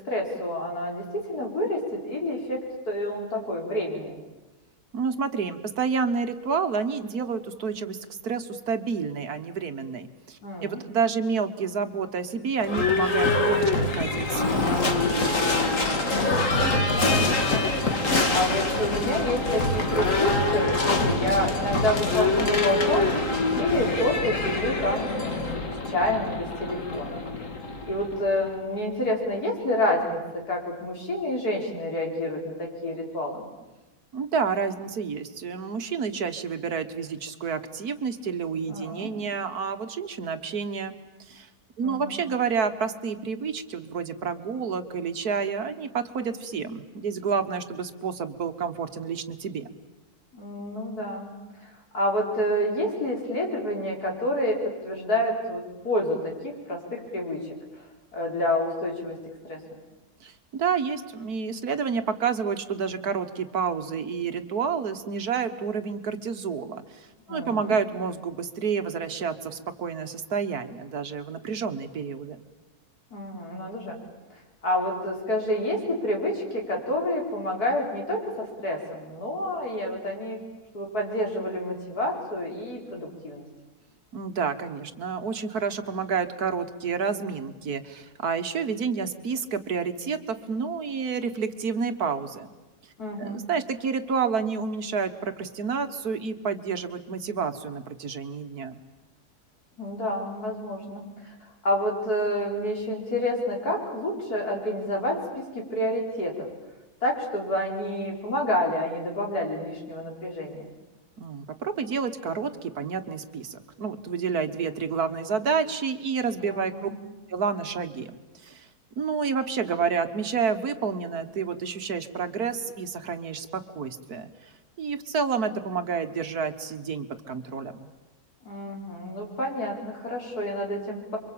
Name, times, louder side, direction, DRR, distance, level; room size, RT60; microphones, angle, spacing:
voice 1, 0.1-4.2 10.4-10.8 16.2-17.7 18.3-23.1 23.5-27.2 27.9-33.5 38.7-39.1 41.8-42.2 50.3-51.3 51.6-57.4 57.8-57.9 58.1-59.2 59.5-59.6 67.3-67.8 73.1-74.0 74.6-80.4 80.7-83.5 93.0-93.4 99.8-101.3 101.6-106.5 107.0-110.7 116.5-117.0 128.4-131.2, left 1 dB, 70° left, 0 dB, 5.3 m, -29 dB
voice 2, 4.9-15.7 34.1-41.0 41.3-41.5 41.8-49.7 60.2-72.4 84.1-92.5 93.2-98.8 111.2-116.9 117.3-118.1 118.4-118.7 119.0-124.3 124.8-127.9, right 5 dB, 70° right, 9 dB, 1.9 m, -29 dB
Livestock farm animals working animals / Bell, 12.6-28.5, left 2 dB, 50° left, 2.6 m, -25 dB
28.5 x 24.0 x 8.7 m, 1.1 s
omnidirectional pair, 1.7 m